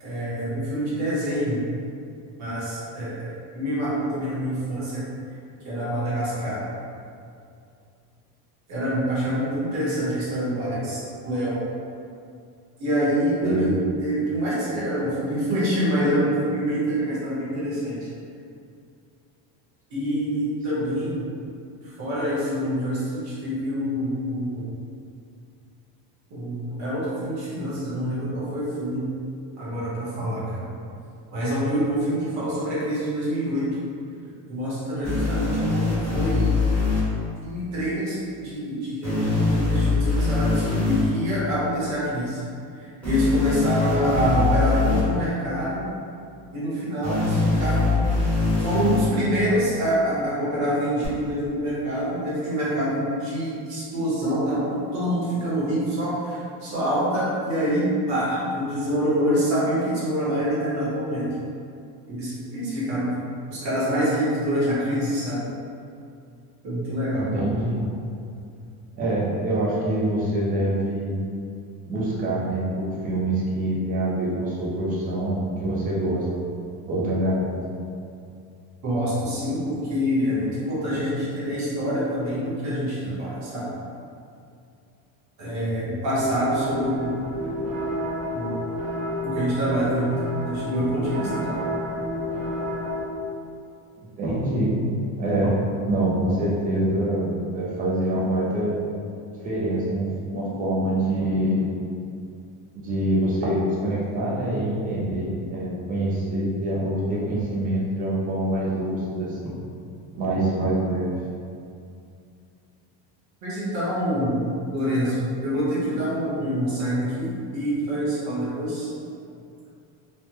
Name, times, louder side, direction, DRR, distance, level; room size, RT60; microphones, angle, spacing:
voice 1, 0.0-1.6 2.4-5.0 5.6-6.6 8.7-11.6 12.8-13.7 14.0-18.1 19.9-21.2 22.0-24.7 26.3-29.0 29.6-30.7 31.3-33.7 34.5-36.6 37.4-42.4 42.8-45.8 46.5-48.0 48.6-61.3 62.1-63.1 63.5-65.4 66.6-67.3 78.8-83.7 85.4-87.2 88.3-88.5 89.2-91.6 113.4-114.4 114.7-118.9, equal, 40° right, -8 dB, 1.1 m, -26 dB
sound 1, 35.0-37.0 39.0-41.0 43.0-45.0 47.0-49.0 51.0-51.1, left 3 dB, 5° left, 0.8 m, -23 dB
voice 2, 67.1-67.8 68.9-71.1 71.9-76.3 76.9-77.6 94.2-94.8 95.2-95.5 95.9-98.8 99.4-101.7 102.8-109.5 110.1-111.1, right 1 dB, 20° right, -6 dB, 0.4 m, -25 dB
sound 2, 86.1-93.0, equal, 65° right, 0.9 m, -30 dB
3.2 x 2.1 x 2.9 m, 2.5 s
cardioid pair, 160°, 43 cm